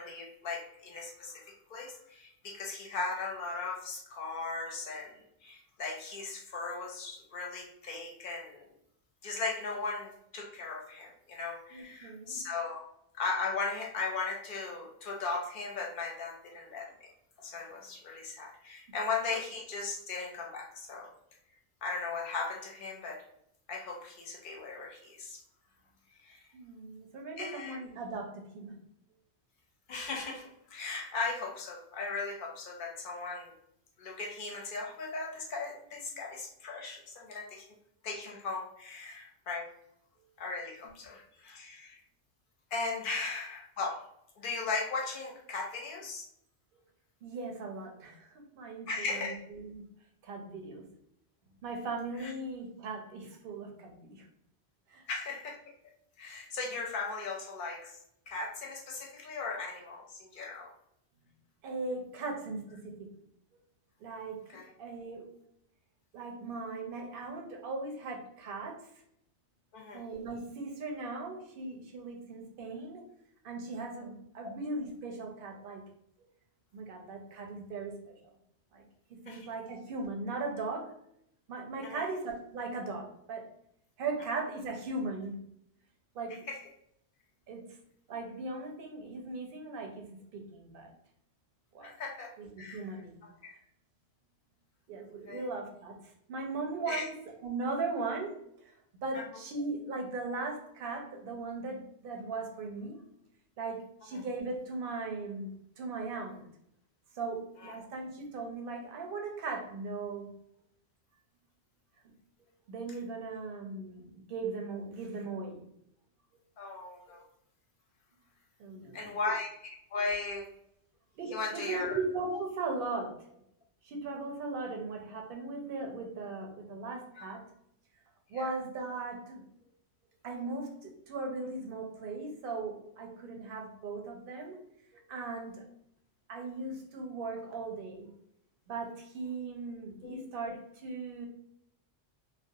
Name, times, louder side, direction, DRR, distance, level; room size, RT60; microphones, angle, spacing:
voice 1, 0.0-8.7 9.2-17.1 17.4-21.1 21.8-23.2 23.7-25.4 26.2-26.4 27.4-27.8 29.9-33.5 34.0-37.6 38.0-39.7 40.4-42.0 42.7-44.0 44.4-46.3 48.9-49.3 55.1-55.7 56.2-58.0 58.3-60.7 64.5-64.7 69.7-70.0 79.3-79.5 81.8-82.1 86.5-86.6 91.8-92.3 92.6-92.8 95.3-95.4 96.9-97.0 99.1-99.2 107.6-107.7 116.6-117.2 118.9-120.5 121.3-122.0 127.2-127.4 128.3-128.4 140.0-140.1, left 4 dB, 55° left, 0 dB, 0.7 m, -37 dB
voice 2, 11.7-12.4 26.5-28.8 46.7-46.8 47.2-49.8 50.2-50.9 51.6-54.3 54.9-55.0 61.6-63.1 63.5-63.6 64.0-65.3 66.1-68.9 69.9-73.1 73.4-75.8 76.7-78.2 78.7-78.8 79.1-80.9 81.5-83.5 84.0-85.4 86.1-86.5 87.5-87.8 88.1-90.9 91.7-91.9 92.4-93.2 94.9-96.0 96.3-97.2 97.4-103.0 103.6-106.5 107.1-110.3 112.7-115.6 118.6-119.1 121.2-123.3 123.8-127.4 128.3-129.7 130.2-134.6 134.9-135.6 136.3-138.1 138.7-141.3, right 3 dB, 60° right, 2 dB, 0.7 m, -38 dB
2.4 x 2.1 x 2.6 m, 0.74 s
omnidirectional pair, 1.1 m